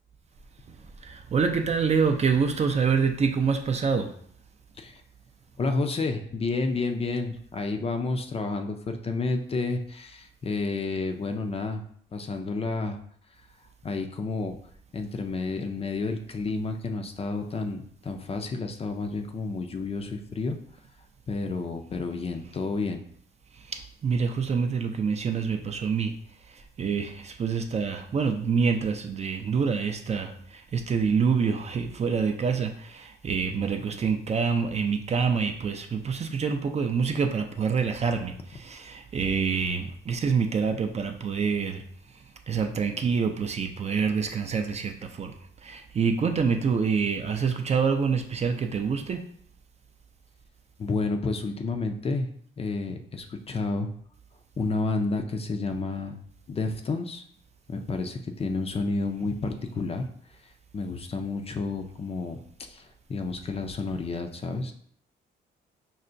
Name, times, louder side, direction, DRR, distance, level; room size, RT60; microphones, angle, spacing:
voice 1, 0.7-4.2 22.4-22.7 23.5-49.3, right 5 dB, 35° right, 6 dB, 0.4 m, -27 dB
voice 2, 5.6-11.8 12.1-13.0 13.8-14.6 14.9-20.6 21.3-23.0 50.8-52.3 52.6-53.9 54.6-56.2 56.5-57.2 57.7-60.0 60.4-62.4 62.7-64.7, left 3 dB, 30° left, 5 dB, 0.4 m, -30 dB
5.5 x 2.1 x 2.5 m, 0.62 s
cardioid pair, 90°, 20 cm